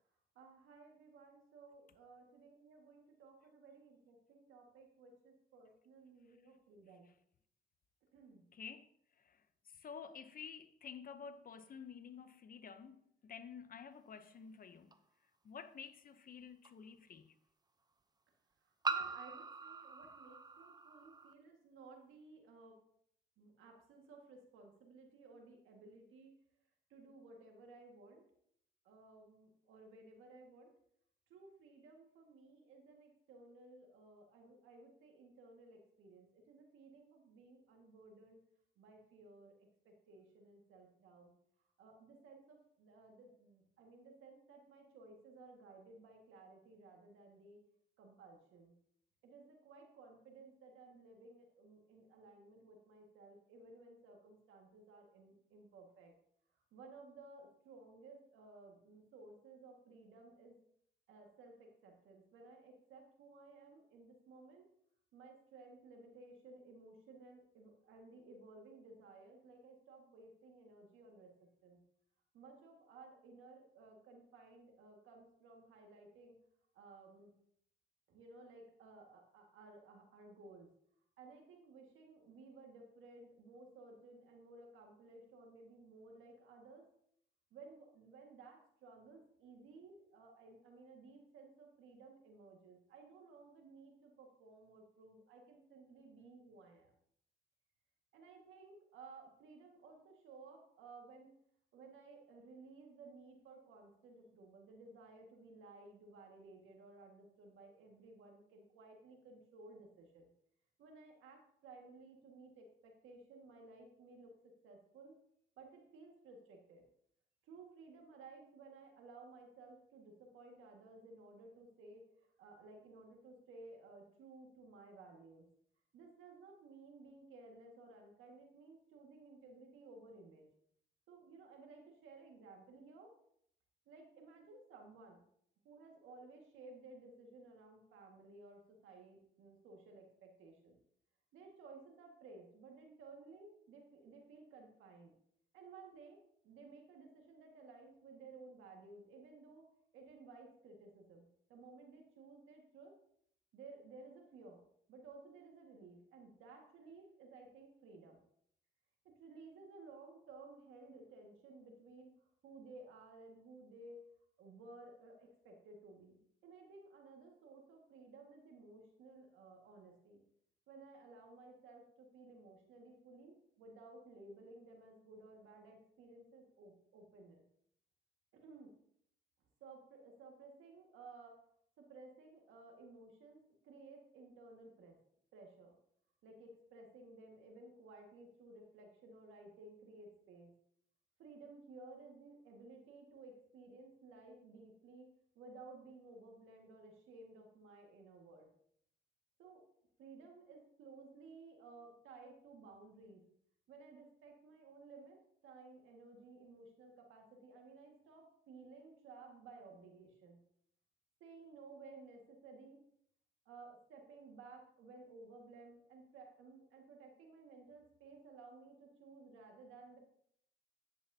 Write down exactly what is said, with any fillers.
Uh, hi everyone. So uh, today we are going to talk on a very interesting topic, which is personal meaning of event. Okay. So, if we think about personal meaning of freedom, then I have a question for you. What makes you feel truly free? Well, I would say what makes me truly feel is not the uh, mm, absence of responsibility or the ability to do whatever I want um, or whenever I want. True freedom for me is an external, uh, I would I would say internal experience. It is a feeling of being unburdened by fear, expectation, and self doubt. Uh, the sense of uh, the, I mean, the sense that my choices are guided by clarity rather than the compulsion. It is the quiet confidence that I'm living um, in alignment with myself, even when circumstances are in, imperfect. One of the strongest uh, mm, sources of freedom is uh, self acceptance. When I accept who I am in this moment, my strength, limitation, emotion, and, ev- and the evolving desires, like I stop wasting energy on resistance. Much of our inner uh, confined uh, comes from highlighting. Um, you know like uh, uh, uh, our uh, our goals, and I think wishing we were different, more certain, and more accomplished, or maybe more like others. When when that struggles easy, uh, I, I mean a deep sense of freedom emerges. I no longer need to perform or prove. I can simply be who I am. And I think uh, freedom also show up uh, when when I uh, release the need for constant approval. The desire to be liked, validated, or understood by everyone can quietly control decision. When I act primarily to meet expectation, my life may look successful, but it feels restricted. True freedom arrives when I allow myself to disappoint others in order to stay, uh, like in order to stay uh, true to my values. This does not mean being careless or unkind. It means choosing integrity over image. So, you know, I would like to share an example here. Like, imagine someone who has always shaped their decision around family or society, mm, social expectations. Their choices are praised, but internally they, fe- they feel confined. And one day they make a decision that aligns with their own values, even though it invites criticism. The moment they choose their truth, there, there is a fear, but also there is a relief. And that relief is, I think, freedom. It releases a long term held tension between who they are and who they were uh, expected to be. And I think another source of freedom is emotional uh, honesty. When I allow myself to feel emotionally fully without labeling them as good or bad experiences, op- openness. Suppre- suppressing uh, suppressing uh, emotions creates internal press- pressure. Like expressing them even quietly through reflection or writing creates space. Freedom here is the ability to experience life deeply without being overwhelmed or ashamed of my inner world. So, freedom is closely uh, tied to boundaries. When I respect my own limits, time, energy, emotional capacity, I mean, I stop feeling trapped by obligation. Saying no where necessary, uh, stepping back when overwhelmed, and, pra- um, and protecting my mental space allow me to choose rather than the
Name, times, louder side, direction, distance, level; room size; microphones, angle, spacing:
voice 1, 0.4-7.1 8.1-8.5 18.6-22.8 23.4-26.3 26.9-28.2 28.8-30.7 31.3-38.4 38.8-39.5 39.8-41.3 41.8-47.6 48.0-48.7 49.2-56.1 56.7-60.6 61.1-64.7 65.1-71.3 71.6-71.8 72.3-76.4 76.7-77.3 78.1-80.7 81.2-86.9 87.5-96.9 98.1-101.3 101.7-110.3 110.8-114.3 114.6-115.2 115.6-116.8 117.4-125.5 125.9-130.5 131.1-133.1 133.9-135.2 135.6-140.8 141.3-145.1 145.5-146.2 146.4-149.7 149.9-152.9 153.5-154.6 154.9-158.2 159.0-162.1 162.4-164.0 164.4-170.2 170.7-177.4 178.3-178.7 179.6-181.4 181.8-185.0 185.3-185.7 186.2-190.5 191.2-195.1 195.4-198.5 199.4-199.6 200.0-203.2 203.7-210.4 211.2-212.8 213.5-220.0, right 3 dB, 85° right, 1.8 m, -57 dB
voice 2, 8.5-8.9 9.2-15.0 15.4-17.3, left 6 dB, 45° left, 0.8 m, -51 dB
sound 1, 14.9-15.0 16.6-16.7 18.8-21.3, right 4 dB, 20° right, 0.7 m, -41 dB
10.0 x 8.1 x 2.8 m
cardioid pair, 90°, 20 cm